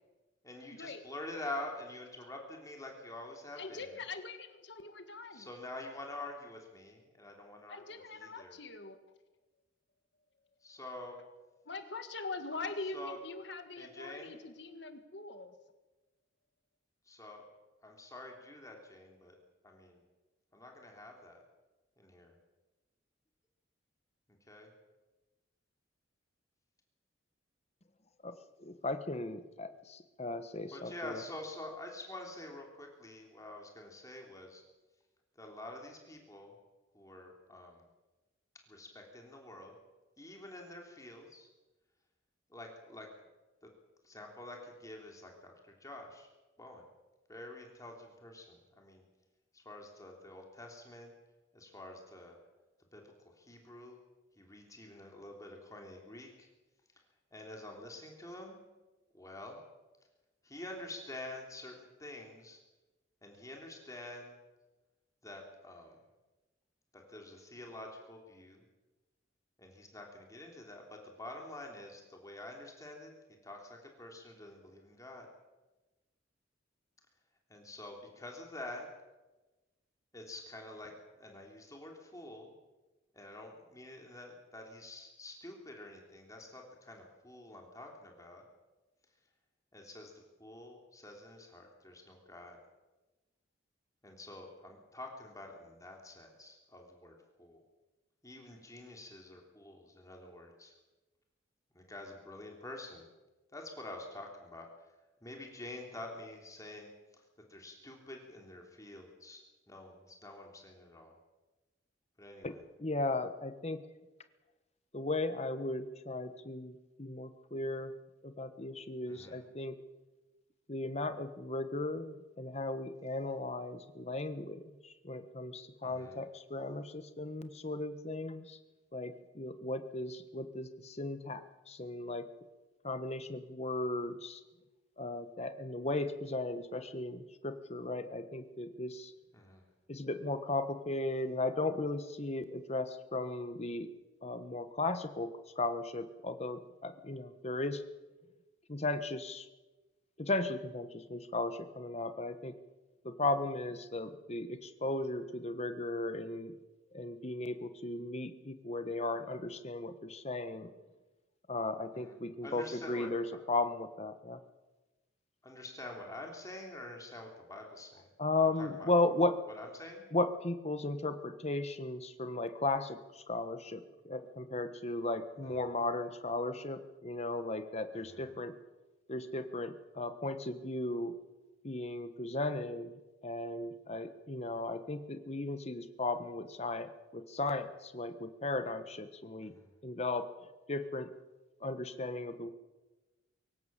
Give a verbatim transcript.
And you just Great. blurted out, and you interrupted me like you always have I been. didn't. I waited until you were done. So now you want to argue with me, and I don't want to argue with you either. I didn't interrupt you. So... My question was, why do you so, think you have the authority Jane, to deem them fools? So, I'm sorry to do that, Jane, but, I mean, I'm not going to have that in here. Okay? Uh, if I can uh, say but something. Yeah, so, so I just want to say real quickly, what I was going to say was that a lot of these people who are um, respected in the world, even in their fields, like like the example I could give is like Doctor Josh Bowen, very intelligent person. I mean, as far as the, the Old Testament, as far as the, the biblical Hebrew, he reads even a little bit of Koine Greek. And as I'm listening to him, well, he understands certain things, and he understands that um, that there's a theological view, and he's not going to get into that. But the bottom line is, the way I understand it, he talks like a person who doesn't believe in God. And so because of that, it's kind of like, and I use the word fool, and I don't mean it in that, that he's stupid or anything. That's not the kind of fool I'm talking about. It says the fool says in his heart, there's no God. And so I'm talking about it in that sense of the word fool. Even geniuses are fools, in other words. And the guy's a brilliant person. That's what I was talking about. Maybe Jane thought me saying that they're stupid in their fields. No, that's not what I'm saying at all. But anyway. Yeah, I think the way I would try to be more clear about the issue is I think the amount of rigor and how we analyze language when it comes to context grammar system sort of things, like you know, what does what does the syntax and like the combination of words uh, that and the way it's presented, especially in scripture, right? I think that this is a bit more complicated, and I don't really see it addressed from the uh, more classical scholarship, although uh, you know there is contentious. potentially contentious new scholarship coming out, but I think the problem is the the exposure to the rigor and and being able to meet people where they are and understand what they're saying. Uh, I think we can understand both agree what, there's a problem with that. Yeah. Understand what I'm saying, or understand what the Bible's saying? Um, well, what what I'm saying? What people's interpretations from like classic scholarship compared to like more modern scholarship? You know, like that. There's different. There's different uh, points of view being presented, and I, you know, I think that we even see this problem with science, with science, like with paradigm shifts when we envelop different understanding of the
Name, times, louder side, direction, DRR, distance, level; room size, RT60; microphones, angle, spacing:
voice 1, 0.4-3.9 5.3-7.8 8.4-8.5 10.6-11.2 12.9-13.2 13.8-14.3 17.1-17.4 17.8-19.3 19.6-20.0 20.5-21.4 22.0-22.3 24.5-24.7 30.7-34.6 35.4-36.5 36.9-37.8 38.7-39.7 40.2-41.5 42.5-43.1 43.6-43.7 44.0-46.3 46.6-46.8 47.3-49.0 49.5-51.1 51.5-52.4 52.9-54.0 54.4-56.5 57.3-58.6 59.1-59.6 60.4-62.6 63.2-64.3 65.2-66.0 66.9-68.6 69.6-73.1 73.4-75.3 77.5-78.9 80.1-80.9 81.2-82.5 83.1-88.4 89.7-90.1 90.4-92.6 94.0-97.6 98.2-100.7 101.7-103.0 103.5-104.7 105.2-106.9 107.5-109.4 109.7-111.2 112.2-112.6 119.1-119.5 125.8-126.2 139.3-139.6 161.9-162.1 162.4-163.1 165.4-168.1 168.6-168.9 169.5-170.1 177.9-178.3 189.4-189.7, left 1 dB, 15° left, 1 dB, 3.3 m, -47 dB
voice 2, 3.6-5.5 7.7-9.0 11.7-15.5, left 3 dB, 60° left, 8 dB, 1.7 m, -43 dB
voice 3, 28.2-31.2 112.4-112.5 112.8-113.8 114.9-117.9 118.2-119.8 120.7-128.6 128.9-132.3 132.8-134.4 135.0-139.1 139.9-143.9 144.2-147.8 148.7-149.5 150.2-152.6 153.0-156.6 156.9-160.7 161.5-164.4 168.2-169.4 170.1-178.6 179.1-181.2 181.6-182.9 183.2-189.5 189.8-190.3 190.7-191.1 191.6-192.5, left 2 dB, 35° left, 10 dB, 1.3 m, -36 dB
24.0 x 16.5 x 7.5 m, 1.1 s
head